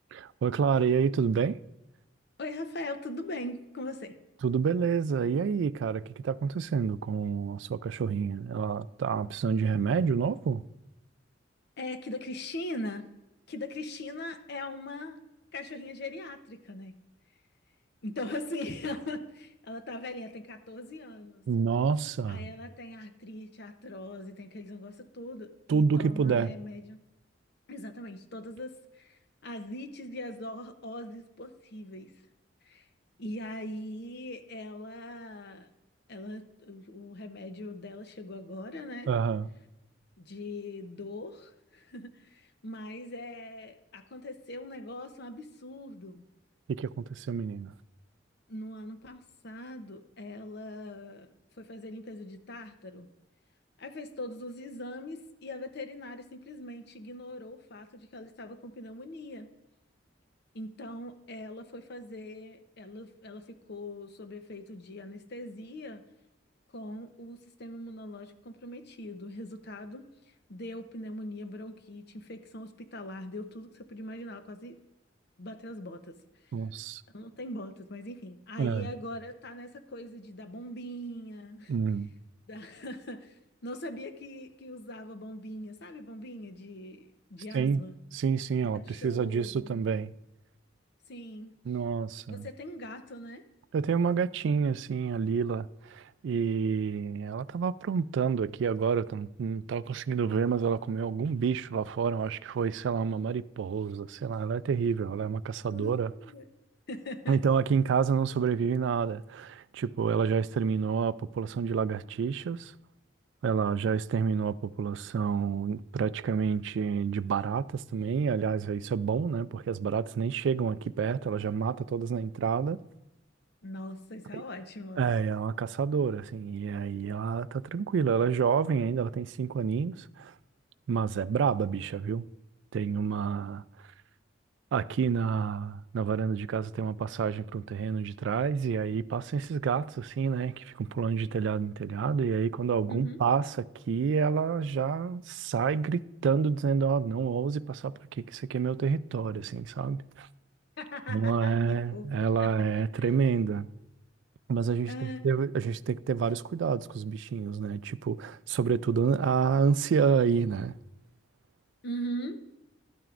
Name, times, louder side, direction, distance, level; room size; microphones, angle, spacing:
voice 1, 0.1-1.6 4.4-10.6 21.5-22.5 25.7-26.6 39.1-39.5 46.7-47.7 76.5-77.0 78.6-78.9 81.7-82.1 87.5-87.8 88.1-90.1 91.7-92.4 93.7-106.1 107.3-112.7 113.4-122.8 124.3-124.4 125.0-130.3 130.9-132.3 132.7-133.6 134.7-150.3 151.1-153.7 154.5-160.7, right 6 dB, 70° right, 0.3 m, -28 dB
voice 2, 2.4-4.1 11.8-13.1 13.5-15.2 15.5-17.0 18.0-21.4 22.3-27.0 27.7-32.2 32.6-32.9 33.2-35.7 36.1-39.1 40.2-46.2 48.5-53.1 53.8-59.5 60.5-66.0 66.7-70.0 70.5-74.8 75.4-76.1 77.1-81.7 82.5-88.0 88.7-89.8 91.1-91.5 92.3-93.4 105.7-106.5 106.9-107.4 123.6-125.0 142.9-143.2 150.8-152.5 154.9-155.2 161.8-162.4, left 1 dB, 60° left, 0.8 m, -41 dB
12.0 x 9.0 x 2.5 m
head